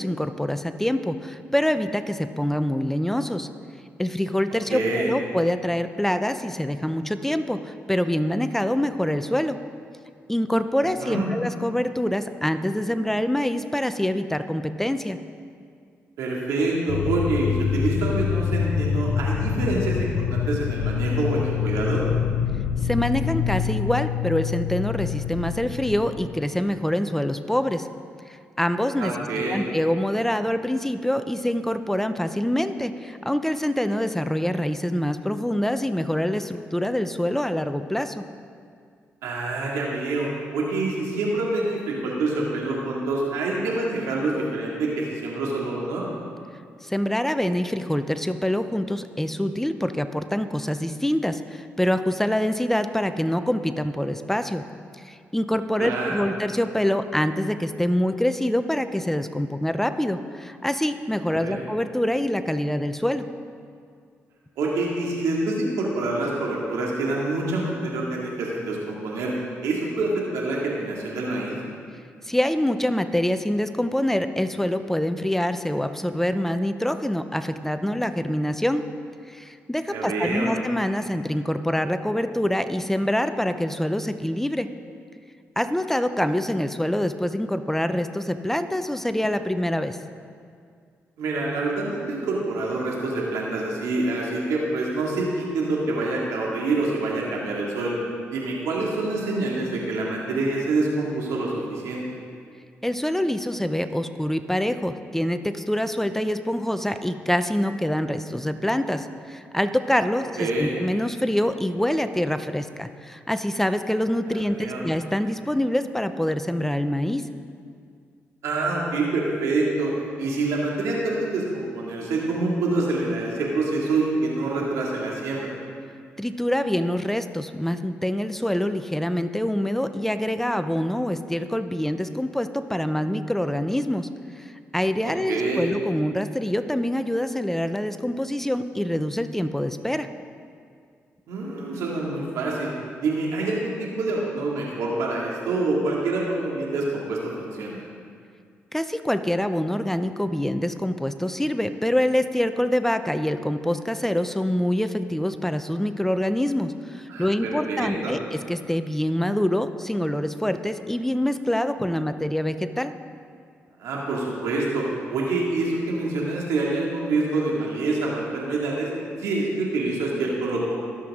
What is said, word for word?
incorporas a tiempo, pero evita que se pongan muy leñosos. El frijol Ok. terciopelo puede atraer plagas si se deja mucho tiempo, pero bien manejado mejora el suelo. Incorpora siempre Ah, las coberturas antes de sembrar el maíz para así evitar competencia. perfecto. Oye, y si utilizan métodos centeno, ¿hay diferencias importantes en el manejo o en el cuidado? Se manejan casi igual, pero el centeno resiste más el frío y crece mejor en suelos pobres. Ambos Ah, ok. necesitan riego moderado al principio y se incorporan fácilmente, aunque el centeno desarrolla raíces más profundas y mejora la estructura del suelo a largo plazo. Ah, ya veo. Oye, y si siembro medio y frijol terciopelo juntos, ¿hay que manejarlos diferente que si siembro solo uno? Sembrar avena y frijol terciopelo juntos es útil porque aportan cosas distintas, pero ajusta la densidad para que no compitan por espacio. Incorpora el frijol Claro, terciopelo antes de que esté muy crecido para que se descomponga rápido. Así mejoras la ok. cobertura y la calidad del suelo. Oye, y si después de incorporar las coberturas queda mucha materia orgánica sin descomponer, ¿eso puede afectar la germinación del maíz? Si hay mucha materia sin descomponer, el suelo puede enfriarse o absorber más nitrógeno, afectando la germinación. Deja Ya pasar unas veo. semanas entre incorporar la cobertura y sembrar para que el suelo se equilibre. ¿Has notado cambios en el suelo después de incorporar restos de plantas o sería la primera vez? Mira, la verdad nunca he incorporado restos de plantas así, así que pues no sé bien qué es lo que vaya a ocurrir o si vaya a cambiar el suelo. Dime, ¿cuáles son las señales de que la materia ya se descompuso lo suficiente? El suelo liso se ve oscuro y parejo, tiene textura suelta y esponjosa y casi no quedan restos de plantas. Al tocarlo Ok, se siente menos frío y huele a tierra fresca. Así sabes que los ya nutrientes veo. ya están disponibles para poder sembrar el maíz. Ah, ok, perfecto. Y si la materia tarda en descomponerse, ¿cómo puedo acelerar ese proceso y que no retrase la siembra? Tritura bien los restos, mantén el suelo ligeramente húmedo y agrega abono o estiércol bien descompuesto para más microorganismos. Airear Ok. el suelo con un rastrillo también ayuda a acelerar la descomposición y reduce el tiempo de espera. Mm, suena muy fácil. Dime, ¿hay algún tipo de abono mejor para esto o cualquier abono bien descompuesto funciona? Casi cualquier abono orgánico bien descompuesto sirve, pero el estiércol de vaca y el compost casero son muy efectivos para sus microorganismos. Lo Ah, importante perfecto. es que esté bien maduro, sin olores fuertes y bien mezclado con la materia vegetal. Ah, por supuesto. Oye, y eso que mencionaste, ¿hay algún riesgo de maleza o enfermedades si es que utilizo estiércol o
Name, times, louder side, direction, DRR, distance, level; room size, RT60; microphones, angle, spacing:
voice 1, 0.0-3.5 4.0-9.6 10.3-15.2 22.8-27.9 28.3-29.1 29.5-38.2 46.8-54.6 55.0-63.2 72.3-78.8 79.3-84.7 85.6-90.0 102.8-117.2 126.2-134.1 134.4-140.1 148.7-162.9, left 1 dB, 5° left, 9 dB, 0.6 m, -25 dB
voice 2, 4.7-5.1 11.0-11.3 16.2-22.0 29.0-29.6 39.2-46.0 55.8-56.2 61.3-61.6 64.6-69.3 69.6-71.6 79.9-80.5 91.2-98.0 98.3-102.0 110.4-110.7 114.3-114.8 118.4-119.9 120.2-125.5 135.0-135.7 141.3-142.7 143.0-147.8 157.1-158.1 163.8-164.8 165.1-168.9 169.2-170.8, right 2 dB, 90° right, -3 dB, 2.3 m, -26 dB
sound 1, 16.9-26.3, left 7 dB, 75° left, 0.6 m, -26 dB
22.0 x 7.8 x 3.7 m, 2.2 s
cardioid pair, 65°, 5 cm